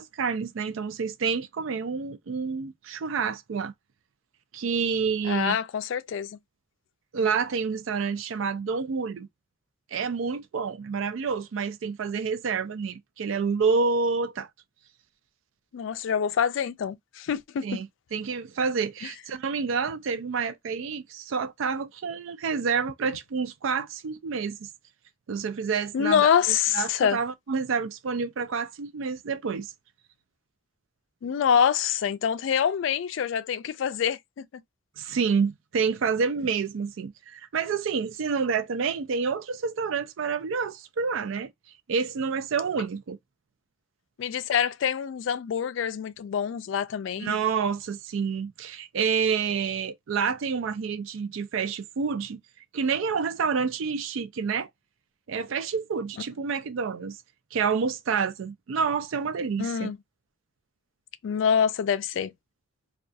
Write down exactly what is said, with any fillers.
carnes, né? Então vocês têm que comer um, um churrasco lá. Que... Ah, com certeza. Lá tem um restaurante chamado Dom Julio. É muito bom, é maravilhoso, mas tem que fazer reserva nele, porque ele é lotado. Nossa, já vou fazer, então. Tem, tem que fazer. Se eu não me engano, teve uma época aí que só tava com reserva para tipo uns quatro, cinco meses. Se você fizesse nada, Nossa! Só tava com reserva disponível para quatro, cinco meses depois. Nossa, então realmente eu já tenho que fazer. Sim, tem que fazer mesmo, assim. Mas assim, se não der também, tem outros restaurantes maravilhosos por lá, né? Esse não vai ser o único. Me disseram que tem uns hambúrgueres muito bons lá também. Nossa, sim. É... Lá tem uma rede de fast food, que nem é um restaurante chique, né? É fast food, uhum. tipo o McDonald's, que é a Almostaza. Nossa, é uma delícia. Hum. Nossa, deve ser.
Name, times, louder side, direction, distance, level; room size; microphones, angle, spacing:
voice 1, 0.0-3.7 4.5-5.6 7.1-9.3 9.9-14.5 17.6-24.7 25.3-26.3 26.7-29.7 35.0-41.5 41.9-43.2 47.2-52.4 52.7-54.7 55.3-57.2 57.5-59.9, right 5 dB, 85° right, 0.4 m, -28 dB
voice 2, 5.3-6.4 15.7-17.8 25.9-27.2 31.2-34.6 44.2-47.3 59.6-60.0 61.2-62.3, left 8 dB, 75° left, 0.3 m, -26 dB
2.3 x 2.3 x 2.5 m
head